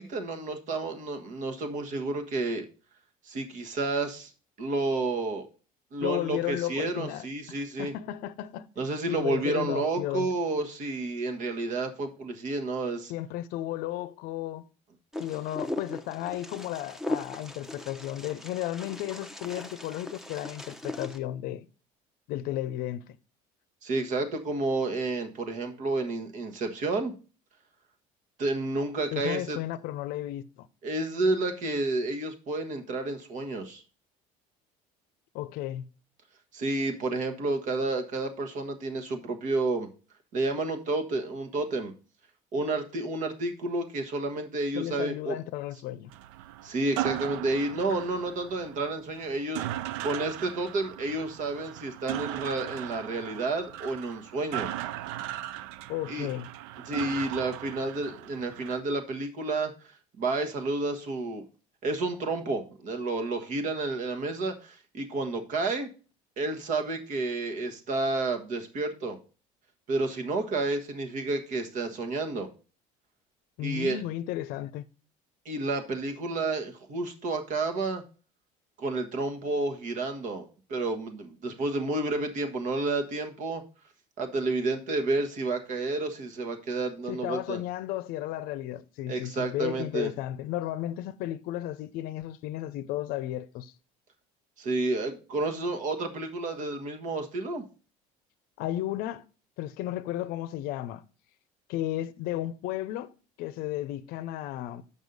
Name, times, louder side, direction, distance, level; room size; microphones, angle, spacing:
voice 1, 0.0-2.7 3.2-4.3 4.6-5.5 5.9-7.9 8.8-13.1 23.8-27.1 28.4-29.6 30.8-33.8 36.5-39.9 40.3-41.9 42.5-45.4 46.6-49.7 50.0-54.7 56.1-56.3 56.8-61.4 61.8-65.9 66.4-69.2 69.9-72.5 73.6-74.0 75.4-78.0 78.8-80.4 80.7-83.6 84.2-87.6 89.1-90.1 94.6-97.6, right 2 dB, 55° right, 1.3 m, -30 dB
voice 2, 6.0-7.3 7.8-8.7 9.1-10.3 13.1-14.7 15.2-21.7 22.3-23.2 29.1-30.7 35.3-35.9 44.7-46.1 55.9-56.5 73.6-74.8 87.1-93.7 98.6-99.2 99.6-101.0 101.7-103.1 103.4-104.8, left 13 dB, 70° left, 0.6 m, -34 dB
Wind, 15.1-21.2, left 1 dB, 5° right, 0.8 m, -38 dB
sound 1, 46.1-58.8, right 13 dB, 85° right, 0.4 m, -38 dB
6.4 x 5.4 x 5.3 m
supercardioid pair, 105°, 16 cm